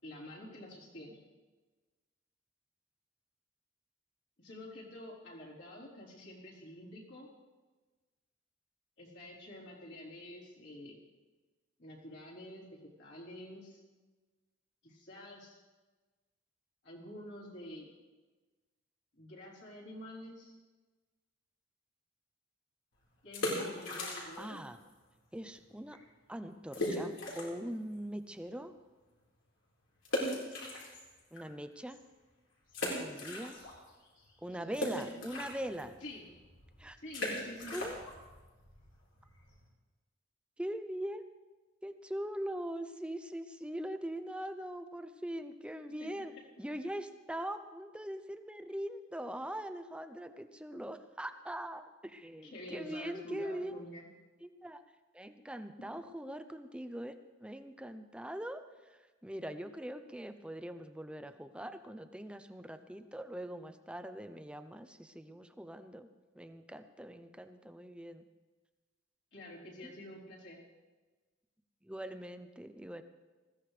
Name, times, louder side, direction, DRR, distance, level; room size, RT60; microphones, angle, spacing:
voice 1, 0.0-1.2 4.4-7.3 9.0-11.0 11.8-13.8 14.8-15.6 16.8-17.9 19.1-20.6 23.2-24.6 34.5-35.1 36.0-36.2 37.0-37.8 52.4-54.1 69.3-70.6, left 1 dB, 60° left, -5 dB, 4.1 m, -48 dB
sound 1, 23.2-24.6 24.8-24.9 25.5-25.6 25.9-26.0 26.7-27.6 28.1-28.2 30.0-31.4 31.9-32.0 32.7-33.9 34.2-39.7, left 1 dB, 80° left, 4.4 m, -38 dB
voice 2, 24.4-24.8 25.3-26.0 26.3-28.7 31.3-32.0 32.8-33.6 34.4-35.9 36.8-37.0 37.7-38.0 40.6-41.2 41.8-46.3 46.6-53.8 54.4-54.8 55.1-58.6 59.2-66.1 66.3-68.2 69.8-70.0 71.8-73.0, right 1 dB, 5° right, 9 dB, 0.6 m, -42 dB
20.0 x 15.5 x 3.3 m, 1.3 s
head